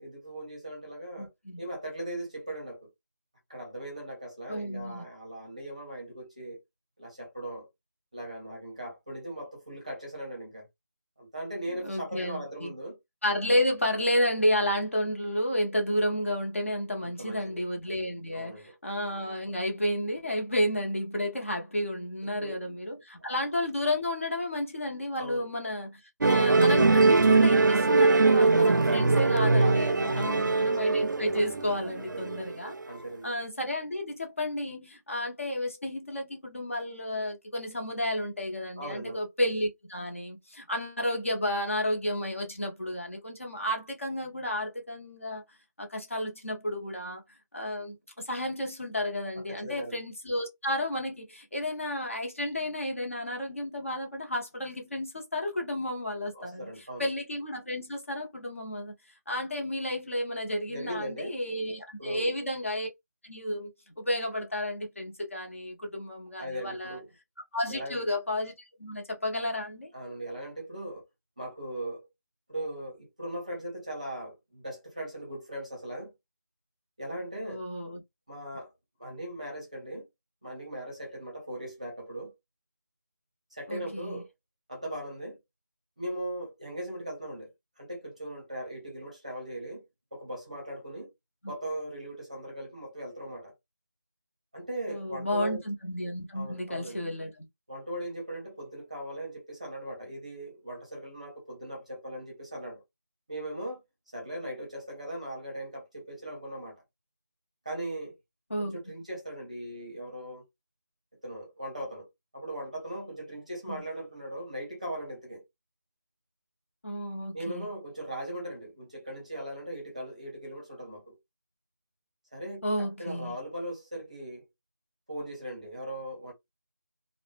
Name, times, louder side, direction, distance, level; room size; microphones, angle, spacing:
voice 1, 0.0-1.3 1.6-2.9 3.5-6.6 7.0-7.7 8.1-10.7 11.2-13.0 17.0-17.6 18.3-18.8 22.4-22.7 25.2-25.5 29.6-30.6 32.0-32.4 32.9-33.3 38.8-39.2 49.4-50.0 56.3-57.1 60.7-61.4 62.0-62.3 66.4-67.1 67.7-68.0 69.9-71.0 71.4-72.0 72.5-76.1 77.0-77.6 78.3-78.7 79.0-80.1 80.4-82.3 83.5-84.3 84.7-85.4 86.0-89.8 90.1-91.1 91.5-93.5 94.5-95.6 96.3-97.0 97.7-102.8 103.3-103.8 104.1-106.8 107.6-108.2 108.6-110.4 111.2-115.4 117.3-121.2 122.3-124.4 125.1-126.3, right 1 dB, 25° right, 0.6 m, -39 dB
voice 2, 1.2-1.6 4.5-5.0 11.8-12.7 13.2-32.8 33.2-45.4 45.8-47.2 47.5-56.7 57.0-58.9 59.3-62.9 63.2-63.7 64.0-67.0 67.5-68.5 68.8-69.9 77.5-78.0 83.7-84.2 94.9-97.3 108.5-108.8 113.7-113.8 116.8-117.7 122.6-123.3, left 1 dB, 45° left, 0.7 m, -31 dB
Musical instrument, 26.2-32.8, right 3 dB, 85° right, 0.4 m, -22 dB
2.0 x 2.0 x 3.1 m
figure-of-eight pair, 180°, 10 cm